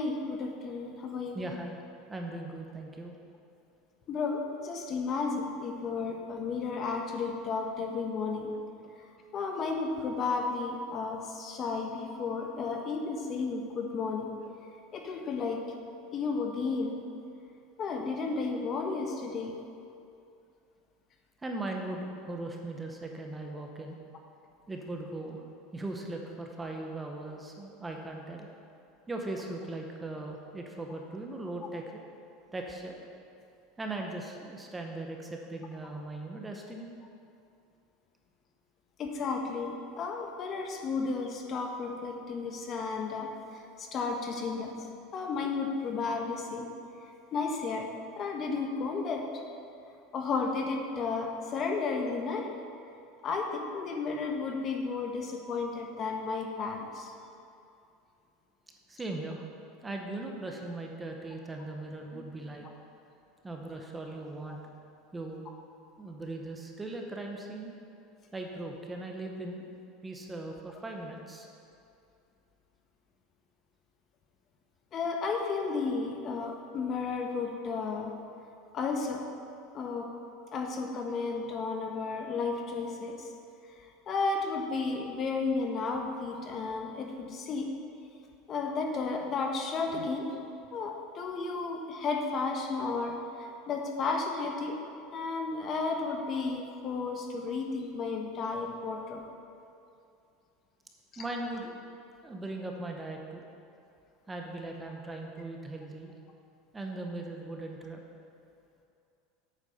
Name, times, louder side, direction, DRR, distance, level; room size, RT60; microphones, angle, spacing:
voice 1, 0.0-1.4 4.1-8.5 9.3-14.3 14.9-15.6 16.1-16.9 17.8-19.5 39.0-44.7 45.1-46.7 47.3-47.9 48.2-49.4 50.1-52.5 53.2-57.1 62.1-62.2 62.6-62.7 74.9-78.1 78.7-79.2 79.7-80.1 80.5-83.3 84.1-87.7 88.5-90.3 90.7-94.8 95.1-99.2 101.1-101.2, left 4 dB, 30° left, 3 dB, 1.0 m, -33 dB
voice 2, 1.3-1.8 2.1-3.2 21.4-24.0 24.7-25.4 25.7-28.5 29.1-32.0 32.5-33.0 33.8-36.9 58.9-59.4 59.8-62.7 63.4-64.6 65.1-65.4 66.0-67.7 68.3-69.8 70.0-71.5 101.2-101.7 102.2-103.4 104.3-106.2 106.7-108.0, right 2 dB, 10° right, 2 dB, 0.9 m, -39 dB
8.6 x 8.1 x 5.6 m, 2.6 s
supercardioid pair, 145°, 0 cm